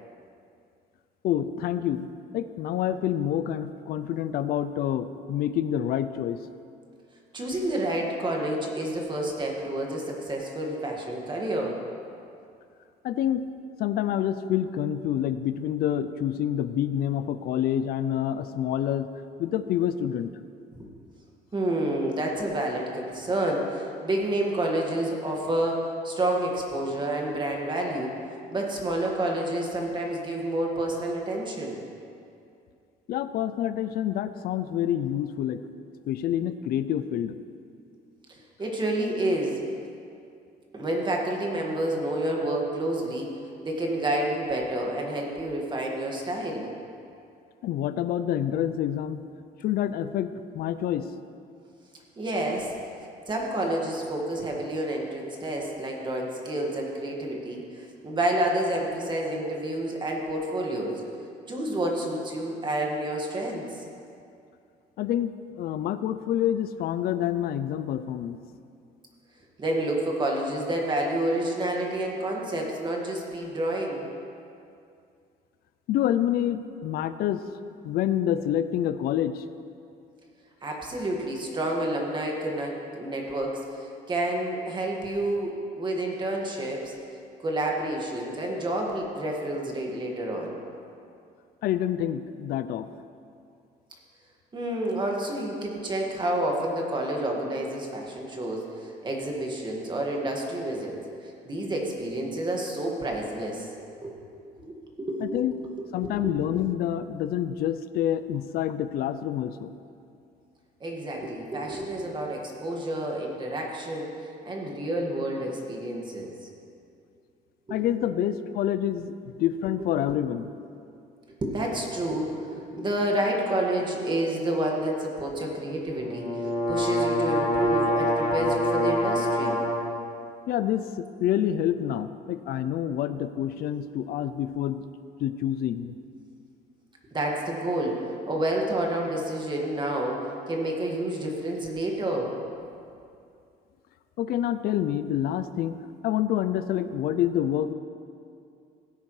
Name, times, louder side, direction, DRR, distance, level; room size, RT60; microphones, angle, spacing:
voice 1, 1.2-2.1 2.3-6.4 13.0-13.5 13.8-19.1 19.4-20.3 33.1-35.6 36.1-37.4 47.6-49.2 49.6-51.1 65.0-68.4 75.9-77.4 77.8-79.5 91.6-92.9 105.2-105.6 105.9-109.7 117.7-120.5 130.5-134.8 135.2-135.9 144.2-145.8 146.0-147.7, left 10 dB, 65° left, 12 dB, 0.5 m, -27 dB
voice 2, 7.3-11.7 20.8-20.9 21.5-31.8 38.3-39.6 40.7-43.3 43.6-46.7 52.2-52.7 53.3-61.0 61.5-63.8 69.6-74.1 80.6-86.9 87.4-90.6 94.5-101.0 101.2-103.7 104.0-104.1 104.6-105.4 105.6-106.4 110.8-116.3 117.7-117.9 119.8-119.9 121.4-129.6 137.1-142.4, right 1 dB, 25° right, 0 dB, 1.9 m, -29 dB
sound 1, 126.0-129.9, equal, 85° left, 3.2 m, -25 dB
16.5 x 9.6 x 3.3 m, 2.5 s
cardioid pair, 110°, 17 cm